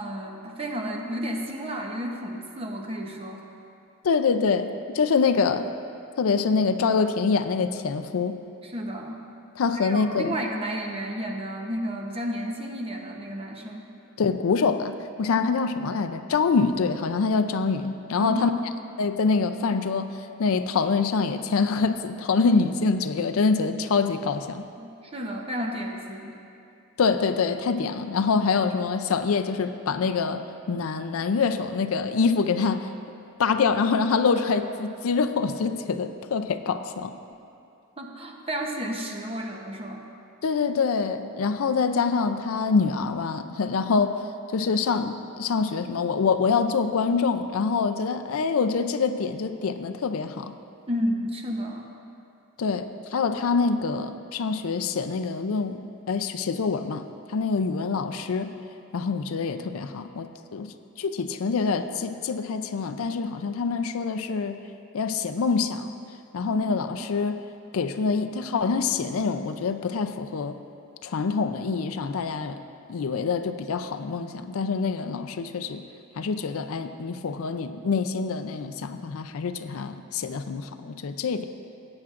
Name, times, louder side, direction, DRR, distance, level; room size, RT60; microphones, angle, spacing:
voice 1, 0.0-3.4 8.6-9.2 9.7-13.9 18.2-18.6 24.8-26.4 38.0-40.1 50.9-51.9 66.5-66.8, equal, 25° right, 1 dB, 0.9 m, -32 dB
voice 2, 4.0-5.7 6.2-8.4 9.6-10.3 14.2-18.5 19.0-24.7 27.0-30.4 30.7-32.9 33.4-37.1 40.4-44.2 44.5-50.5 52.6-55.8 56.1-57.0 57.3-58.5 58.9-64.6 64.9-65.9 66.3-67.4 67.7-70.6 71.0-72.6 72.9-75.8 76.2-81.4, left 5 dB, 70° left, 9 dB, 0.4 m, -25 dB
18.0 x 8.8 x 2.5 m, 2.6 s
head